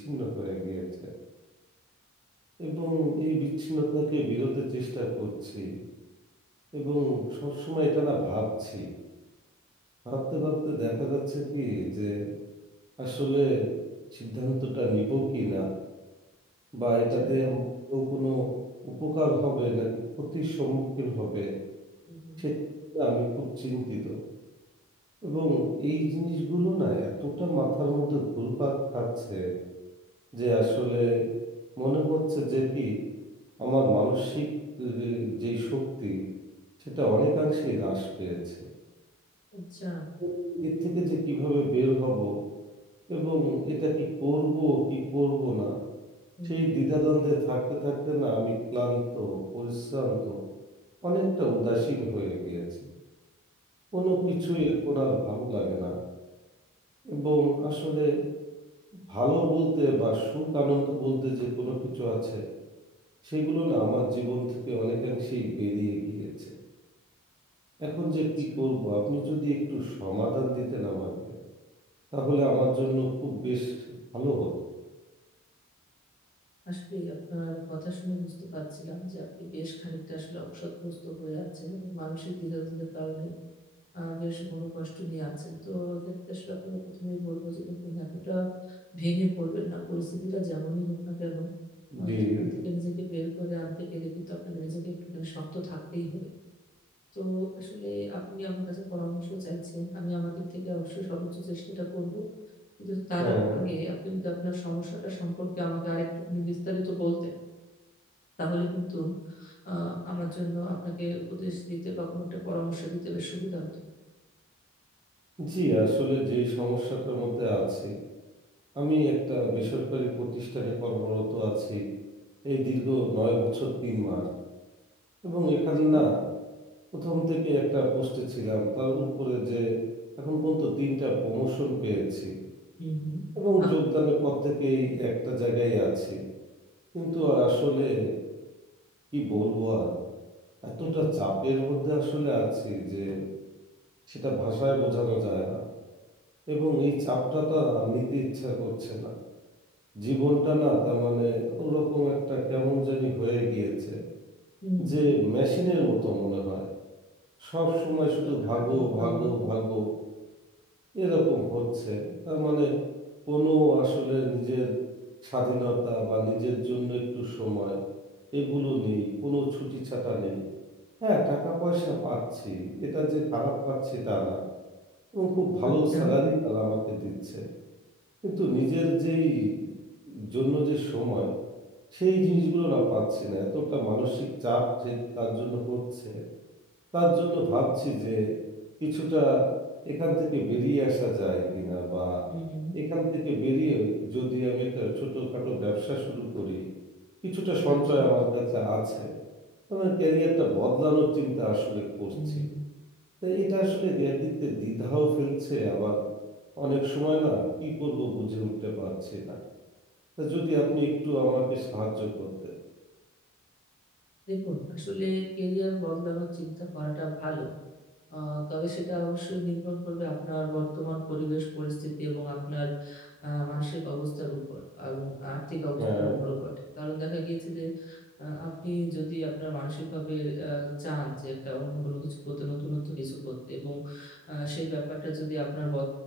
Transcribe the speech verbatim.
ছিন্ন করে গিয়েছে এবং এই বিচ্ছিন্নতাকে বিরোধের চেষ্টা করছি এবং সবসময় এটা না ভাবছি। ভাবতে, ভাবতে দেখা যাচ্ছে কি যে আসলে সিদ্ধান্তটা নিবো কিনা বা জি। এটাতে ও কোনো উপকার হবে নাকি ক্ষতির সম্মুখীন হবে হু, হু। সেটা আমি খুব চিন্তিত এবং এই জিনিসগুলো না এতটা মাথার মধ্যে ঘুরপাক খাচ্ছে যে আসলে মনে হচ্ছে যে কি আমার মানসিক এ যেই শক্তি সেটা অনেকাংশেই হ্রাস পেয়েছে। আচ্ছা। এর থেকে যে কিভাবে বের হব এবং এটা কি করব কি করব না হুম, সেই দ্বিধাদ্বন্দ্বে থাকতে, থাকতে না আমি ক্লান্ত, পরিশ্রান্ত, অনেকটা উদাসীন হয়ে গিয়েছি। কোনো কিছুই এখন আর ভালো লাগে না এবং আসলে ভালো বলতে বা সুখ আনন্দ বলতে যে কোনো কিছু আছে সেগুলো না আমার জীবন থেকে অনেকাংশেই বেরিয়ে গিয়েছে। এখন যে কি আচ্ছা। করব আপনি যদি একটু সমাধান দিতেন আমাকে তাহলে আমার জন্য খুব বেশ ভালো হতো। আসলেই আপনার কথা শুনে বুঝতে পারছিলাম যে আপনি বেশ খানিকটা আসলে অবসাদগ্রস্ত হয়ে আছেন এবং মানসিক দ্বিধাদ্বন্দ্বের কারণে আ বেশ মনোকষ্ট নিয়ে আছেন। তো এক্ষেত্রে আসলে আপনাকে প্রথম এই বলব যে দেখুন এতটা ভেঙে পড়বেন না। পরিস্থিতিটা যেমনই হোক না কেন, আ জি, সেখান থেকে নিজেকে বের করে আনতে গেলে কিন্তু আপনাকে নিজেকে একটুখানি শক্ত থাকতেই হবে। তো আসলে আপনি আমার কাছে পরামর্শ চাইছেন। আমি আমার দিক থেকে অবশ্যই সর্বোচ্চ চেষ্টাটা করব। কিন্তু তার হ্যাঁ, আগে আপনি যদি আপনার সমস্যাটা সম্পর্কে আমাকে আরেকটুখানি বিস্তারিত বলতেন, তাহলে কিন্তু আ আমার জন্য আপনাকে উপদেশ দিতে বা কোনো একটা পরামর্শ দিতে বেশ সুবিধা হতো। জি আসলে যে সমস্যাটার মধ্যে আছি, আমি একটা বেসরকারি প্রতিষ্ঠানে কর্মরত আছি এই দীর্ঘ নয় বছর তিন মাস এবং এখানে না প্রথম থেকে একটা পোস্টে ছিলাম। তার উপরে যে এখন পর্যন্ত তিন টা প্রমোশন পেয়েছি হুম, হুম। এবং বাহ! যোগদানের পর থেকেই একটা জায়গায় আছি। কিন্তু আসলে কি বলবো আর? এতটা চাপের মধ্যে আসলে আছি যে সেটা ভাষায় বোঝানো যায় না এবং এই চাপটা তো আর নিতে ইচ্ছা করছে না। জীবনটা না তার মানে ওরকম একটা কেমন জানি হয়ে গিয়েছে হুম, যে মেশিনের মতো মনে হয়। সবসময় শুধু ভাগো, ভাগো, ভাগো এরকম হচ্ছে। তার মানে কোনো আসলে নিজের স্বাধীনতা বা নিজের জন্য একটু সময় এগুলো নেই। কোনো ছুটি-ছাটা নেই। হ্যাঁ, টাকা-পয়সা পাচ্ছি। এটা যে খারাপ পাচ্ছি তা না। এবং খুব ভালো আচ্ছা। সেলারি তারা আমাকে দিচ্ছে। কিন্তু নিজের যেই জন্য যে সময়, সেই জিনিসগুলো না পাচ্ছি না। এতটা মানসিক চাপ যে তার জন্য হচ্ছে, তার জন্য ভাবছি যে কিছুটা এখান থেকে বেরিয়ে আসা যায় কিনা বা হুম, হুম। এখান থেকে বেরিয়ে যদি আমি একটা ছোটখাটো ব্যবসা শুরু করি, কিছুটা আচ্ছা। সঞ্চয় আমার কাছে আছে। আমার ক্যারিয়ারটা বদলানোর চিন্তা আসলে করছি। হুম, তো এটা আসলে একদিক দিয়ে দ্বিধাও ফেলছে আবার অনেক সময় না কি করব বুঝে উঠতে পারছি না। তা যদি আপনি একটু আমাকে সাহায্য করতেন। দেখুন আসলে কেরিয়ার বদলানোর চিন্তা করাটা ভালো। আ তবে সেটা অবশ্যই নির্ভর করবে আপনার বর্তমান পরিবেশ পরিস্থিতি এবং আপনার আ মানসিক অবস্থার উপর এবং আর্থিক অবস্থার হ্যাঁ, উপরও বটে। কারণ দেখা গিয়েছে যে আ আপনি যদি আপনার মানসিকভাবে আ চান যে একটা অন্য কোনো কিছু করতে, নতুনত্ব কিছু করতে এবং আ সেই ব্যাপারটা যদি আপনার বদ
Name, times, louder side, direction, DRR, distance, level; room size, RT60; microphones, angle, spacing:
voice 1, 0.0-1.1 2.6-5.7 6.7-8.9 10.1-12.3 13.0-13.8 14.2-15.7 16.7-17.6 17.9-18.5 18.8-19.9 20.3-21.5 22.4-22.5 22.9-24.2 25.2-29.5 30.3-31.2 31.8-33.0 33.6-34.5 34.8-36.2 36.9-38.5 40.2-42.4 43.1-45.8 46.5-50.4 51.0-52.6 53.9-56.0 57.0-58.2 59.1-62.5 63.2-66.3 67.8-71.3 72.1-73.7 74.1-74.5 91.9-92.5 103.2-103.6 115.4-117.9 118.8-121.8 122.4-124.3 125.2-126.2 126.9-129.8 130.2-132.4 133.4-136.2 136.9-138.2 139.1-140.0 140.6-143.3 144.1-145.6 146.5-149.1 150.0-154.0 154.8-156.7 157.4-159.9 160.9-162.7 163.3-164.7 165.3-167.8 168.3-170.4 171.0-174.4 175.1-177.5 178.2-179.8 180.1-181.3 181.9-186.2 186.9-188.3 188.8-189.5 189.9-192.2 192.7-196.6 197.2-199.1 199.7-202.4 203.2-206.0 206.6-209.4 210.2-212.5 225.8-226.2, right 1 dB, 20° right, -2 dB, 0.4 m, -27 dB
voice 2, 22.1-22.4 39.5-40.0 46.4-46.6 54.2-54.5 68.5-68.6 76.7-83.3 83.9-86.0 86.3-88.5 88.9-91.5 92.0-92.1 92.4-96.3 97.1-102.2 102.8-107.3 108.4-109.1 109.4-113.7 125.9-126.0 132.8-133.2 133.6-133.7 140.8-141.2 154.6-155.0 158.2-158.3 158.7-159.3 175.6-176.1 182.2-182.5 192.3-192.7 197.7-198.1 202.1-202.6 214.3-217.5 218.1-226.5 226.8-235.9, equal, 40° left, -3 dB, 0.7 m, -34 dB
3.4 x 2.5 x 3.1 m, 1.2 s
head